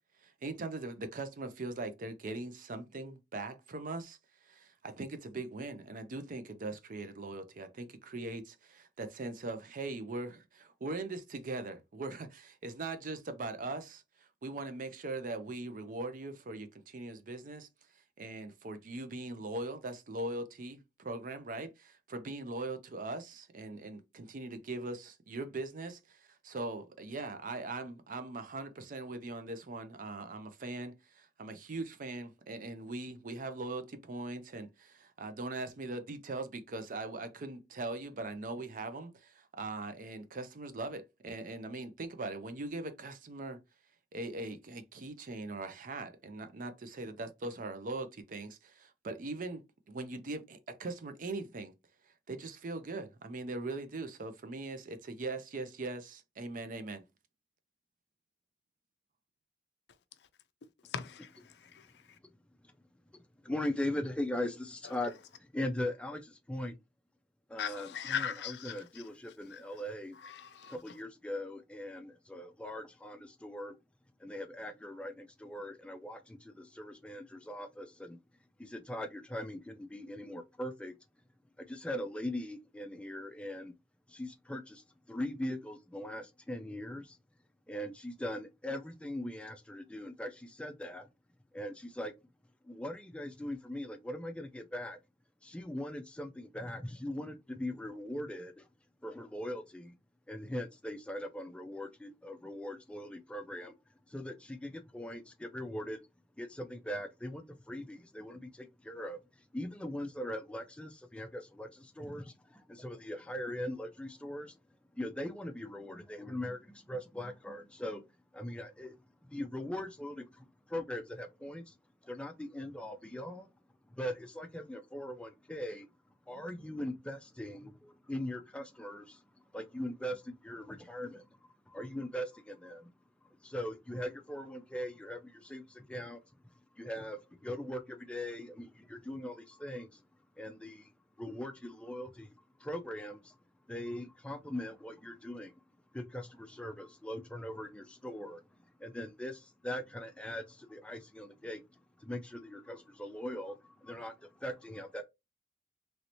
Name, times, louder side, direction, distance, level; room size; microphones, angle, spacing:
voice 1, 0.2-4.2 4.4-17.7 18.2-43.6 44.1-51.7 52.3-57.0, right 2 dB, 50° right, 0.5 m, -41 dB
voice 2, 60.9-62.2 64.8-65.1 67.6-69.0 69.5-69.6 70.2-70.7, left 8 dB, 70° left, 0.4 m, -40 dB
voice 3, 63.1-66.8 67.5-70.2 70.7-73.8 74.2-78.2 78.6-80.9 81.6-83.7 84.1-87.2 87.7-91.1 91.5-92.1 92.6-95.0 95.4-98.7 99.0-99.9 100.3-103.7 104.1-106.1 106.4-114.6 114.9-119.0 119.2-121.8 122.0-123.5 123.9-125.9 126.3-129.2 129.5-131.3 131.7-132.9 133.2-136.2 136.7-140.0 140.4-140.9 141.2-142.3 142.6-143.4 143.7-145.6 145.9-148.5 148.8-151.6 152.0-155.0, left 1 dB, 5° left, 0.4 m, -40 dB
3.1 x 2.7 x 2.9 m
head